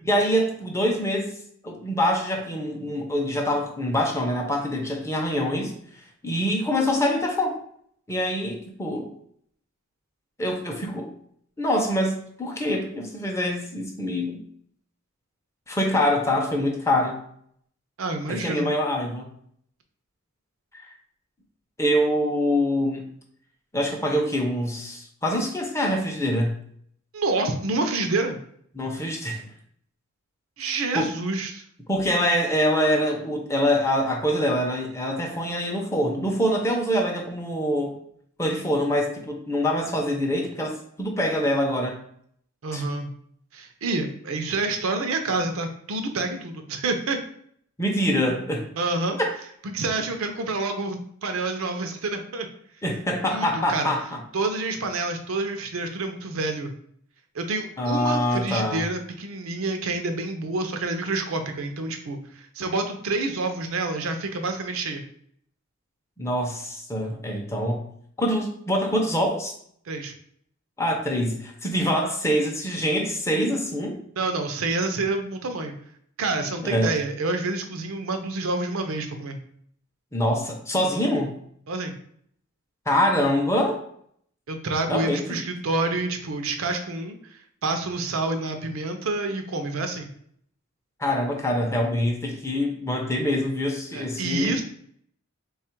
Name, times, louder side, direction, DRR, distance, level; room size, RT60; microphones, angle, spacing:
voice 1, 0.0-1.4 1.6-5.8 6.2-7.6 8.1-9.1 10.4-11.1 11.6-14.4 15.7-17.2 18.3-19.3 21.8-23.1 23.7-26.6 28.8-29.4 30.6-31.1 31.9-38.0 38.4-42.0 42.7-42.8 47.8-48.7 49.2-49.3 52.8-54.2 57.8-58.8 66.2-67.9 68.2-69.5 70.8-74.0 76.6-76.9 80.1-81.3 82.9-83.8 84.9-85.4 91.0-94.5, equal, 15° left, 2 dB, 0.5 m, -25 dB
voice 2, 18.0-18.7 27.1-28.4 30.6-31.6 42.6-43.1 43.5-47.2 48.8-49.2 49.6-52.5 53.3-53.9 54.3-56.7 57.3-65.0 69.9-70.1 74.2-75.7 76.2-79.4 81.7-81.9 84.5-90.1 93.9-94.6, right 3 dB, 70° right, 6 dB, 0.5 m, -28 dB
3.3 x 2.3 x 4.4 m, 0.65 s
head